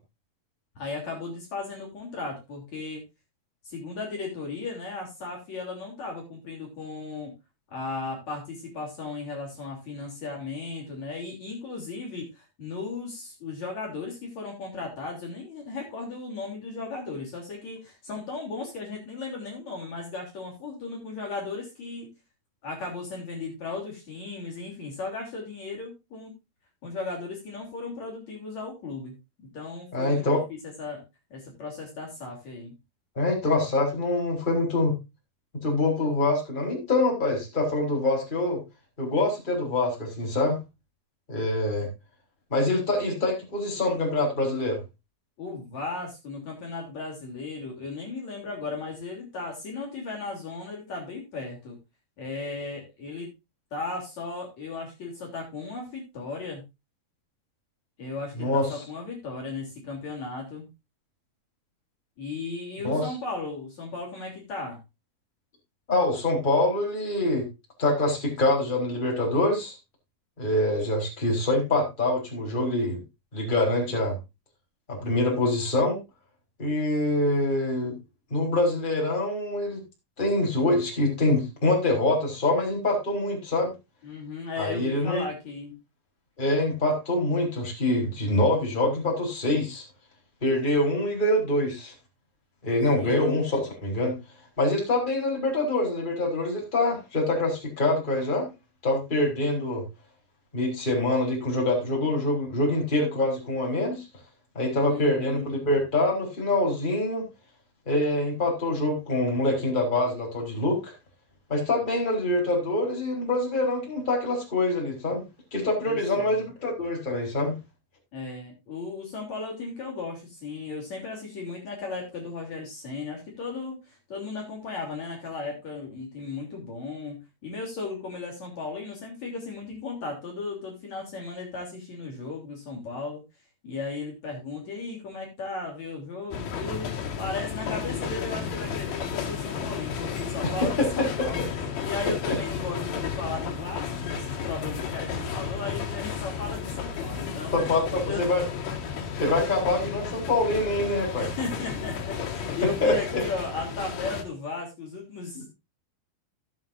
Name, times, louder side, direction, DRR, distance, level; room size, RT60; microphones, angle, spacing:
voice 1, 0.8-3.0 3.6-7.3 7.7-22.1 22.6-26.4 26.8-29.2 29.5-30.2 30.8-31.0 31.3-32.7 41.8-41.9 45.4-51.8 52.2-53.3 53.7-56.6 58.0-60.7 62.2-64.8 84.0-85.7 92.8-93.3 104.9-105.5 115.8-116.5 118.1-133.2 133.6-147.6 147.9-148.2 151.1-155.5, left 3 dB, 45° left, -1 dB, 4.3 m, -36 dB
voice 2, 29.9-30.4 33.2-35.0 35.6-38.6 39.0-40.6 41.3-41.9 42.5-44.8 58.4-58.7 62.8-63.0 65.9-67.5 67.8-69.8 70.4-73.0 73.3-74.2 74.9-76.0 76.6-77.9 78.3-79.8 80.2-83.7 84.6-85.3 86.4-89.8 90.4-91.9 92.6-94.1 94.6-98.5 98.8-99.8 100.5-104.0 104.5-107.3 107.9-110.9 111.5-115.2 115.5-117.6 140.4-140.5 140.8-141.1 142.3-142.4 147.5-148.4 149.2-151.3 152.8-153.2 155.3-155.5, left 2 dB, 10° left, -1 dB, 4.2 m, -25 dB
sound 1, 136.3-154.2, left 7 dB, 70° left, 3.5 m, -33 dB
17.0 x 7.7 x 2.6 m, 0.24 s
omnidirectional pair, 4.5 m